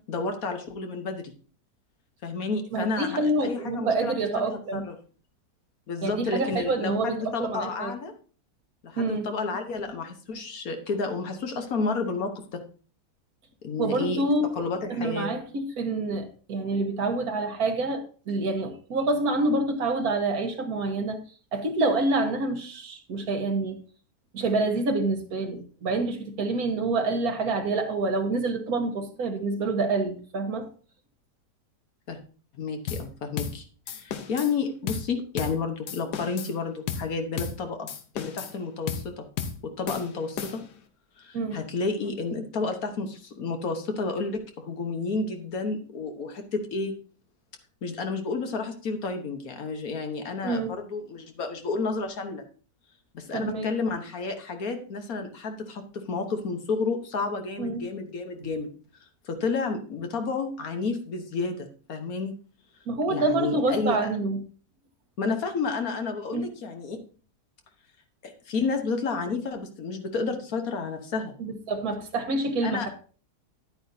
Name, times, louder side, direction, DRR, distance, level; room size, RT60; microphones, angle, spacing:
voice 1, 0.1-1.3 2.2-5.0 5.9-8.1 8.8-12.6 13.6-14.2 14.5-15.3 32.1-32.2 32.6-37.9 38.1-39.3 39.6-40.6 41.2-46.9 47.8-52.4 53.1-58.7 59.2-62.3 63.1-64.0 65.2-67.0 68.2-71.4 72.6-72.9, left 4 dB, 60° left, 6 dB, 1.5 m, -31 dB
voice 2, 2.7-4.8 6.0-7.9 9.0-9.3 13.8-21.2 21.5-23.8 24.3-30.7 41.3-41.6 50.4-50.7 53.3-53.7 57.6-57.8 58.4-58.5 62.9-64.4 66.3-66.5 71.4-72.9, right 2 dB, 60° right, 6 dB, 1.6 m, -27 dB
sound 1, 32.9-33.1 33.4-33.6 33.9-34.5 34.9-35.1 35.4-35.6 35.9-36.5 36.9-37.1 37.4-37.6 37.9-38.6 38.9-39.1 39.4-39.6 39.9-40.8, left 7 dB, 75° left, 1.5 m, -33 dB
10.5 x 8.9 x 2.7 m, 0.39 s
omnidirectional pair, 1.8 m